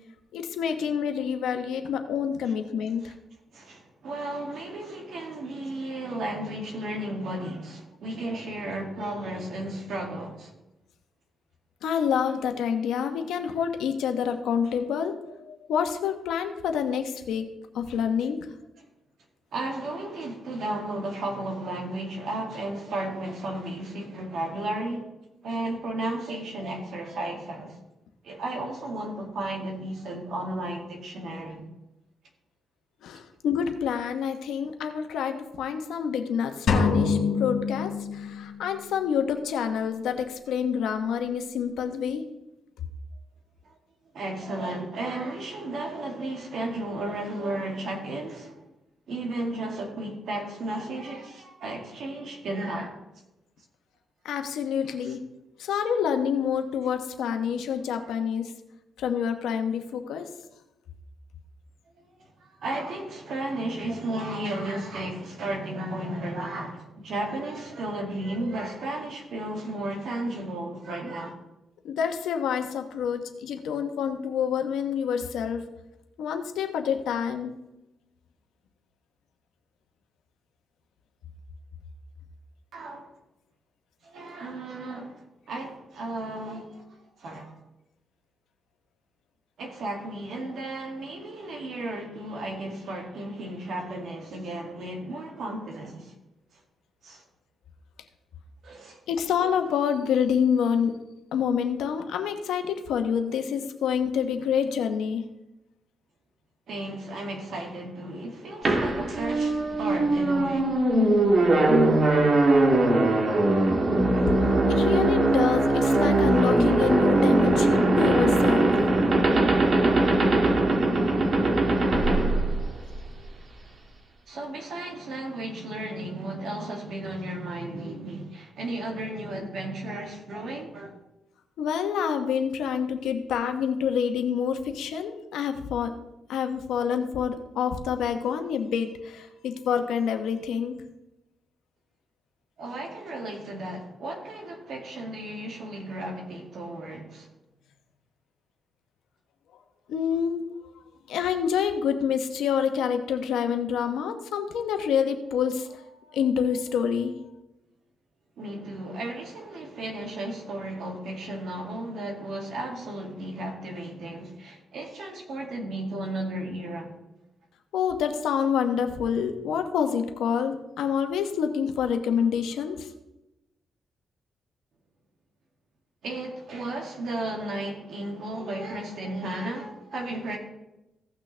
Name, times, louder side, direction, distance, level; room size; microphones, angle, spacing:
voice 1, 0.3-3.1 11.8-17.5 17.7-18.5 33.0-42.2 54.2-55.2 55.6-58.5 59.0-60.3 71.8-75.7 76.2-77.5 99.1-100.9 101.3-105.2 114.7-118.7 131.6-136.0 136.3-140.8 149.9-150.4 151.1-157.1 167.7-172.9, left 7 dB, 90° left, 1.0 m, -27 dB
voice 2, 3.5-10.5 19.5-25.1 25.4-27.8 28.2-31.7 43.6-43.7 44.1-48.6 49.1-53.0 62.0-71.3 82.7-83.1 84.0-87.5 89.6-96.1 97.0-97.2 98.6-99.0 106.7-110.6 124.3-130.9 142.6-147.3 158.4-166.9 176.0-180.4, right 1 dB, 70° right, 2.2 m, -34 dB
sound 1, 36.7-38.7, left 5 dB, 75° left, 1.7 m, -25 dB
sound 2, 108.6-123.2, right 2 dB, 45° right, 1.5 m, -21 dB
16.0 x 6.2 x 3.3 m
cardioid pair, 90°, 0 cm